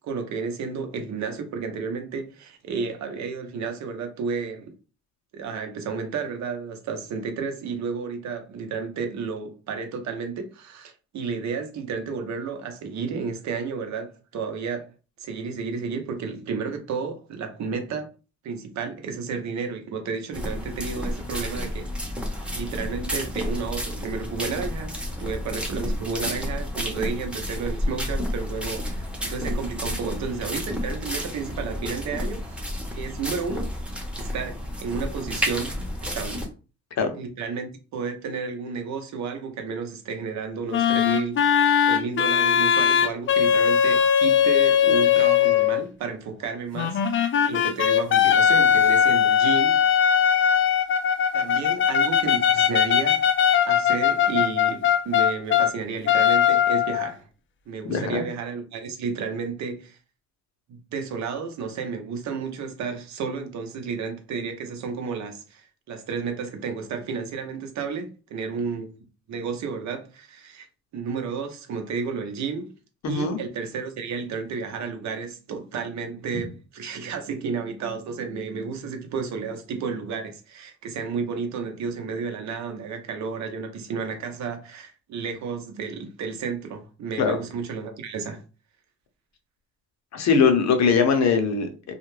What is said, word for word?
con lo que viene siendo el gimnasio, porque anteriormente eh, había ido al gimnasio, ¿verdad? Tuve, ah, empecé a aumentar, ¿verdad? Hasta sesenta y tres y luego ahorita literalmente lo paré totalmente. Y la idea es literalmente volverlo a seguir en este año, ¿verdad? Todavía seguir y seguir y seguir, porque el- primero que todo, la meta principal es hacer dinero. Y como te he dicho, literalmente he tenido ese problema de que literalmente de uno a otro. Primero jugué naranjas, tuve un par de problemas con jugué naranja. Como te dije, empecé con el smoke shop, pero luego entonces se complicó un poco. Entonces, ahorita literalmente mi meta principal al final de año es, número uno, estar en una posición estable. Claro. Literalmente poder tener algún negocio o algo que al menos esté generando unos tres mil, dos mil dólares mensuales o algo que literalmente quite un trabajo normal para enfocarme más en lo que te digo a continuación, que viene siendo el gym. También algo que me fascinaría hacer y me, me fascinaría literalmente es viajar. Me gustaría Viajar. viajar a lugares literalmente desolados, no sé, me gusta mucho estar solo, entonces literalmente te diría que esas son como las, las tres metas que tengo: estar financieramente estable, tener un negocio, ¿verdad? Número dos, como te digo, lo del gym. Y Ujú. el tercero sería literalmente viajar a lugares totalmente casi que inhabitados. No sé, me, me gusta ese tipo de soledad, ese tipo de lugares que sean muy bonitos, metidos en medio de la nada, donde haga calor, haya una piscina en la casa, lejos del, del centro. Me, me Claro. gusta mucho la naturaleza. Sí, lo, lo que le llaman el,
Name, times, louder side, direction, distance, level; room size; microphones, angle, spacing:
voice 1, 0.0-4.7 5.3-14.9 15.2-18.1 18.4-22.1 22.5-32.6 32.9-33.7 34.1-35.8 36.0-36.5 37.1-49.8 51.3-53.3 53.6-57.3 57.7-60.0 60.7-68.9 69.3-70.7 70.9-72.7 73.1-88.4, right 5 dB, 65° right, 0.7 m, -32 dB
sound 1, 20.3-36.5, equal, 5° right, 0.8 m, -31 dB
sound 2, 40.7-45.8 46.7-55.7 56.1-57.1, left 8 dB, 40° left, 0.4 m, -20 dB
voice 2, 57.8-58.2 73.0-73.4 87.2-87.4 90.1-91.9, left 5 dB, 65° left, 0.7 m, -21 dB
2.4 x 2.1 x 3.1 m
cardioid pair, 90°, 30 cm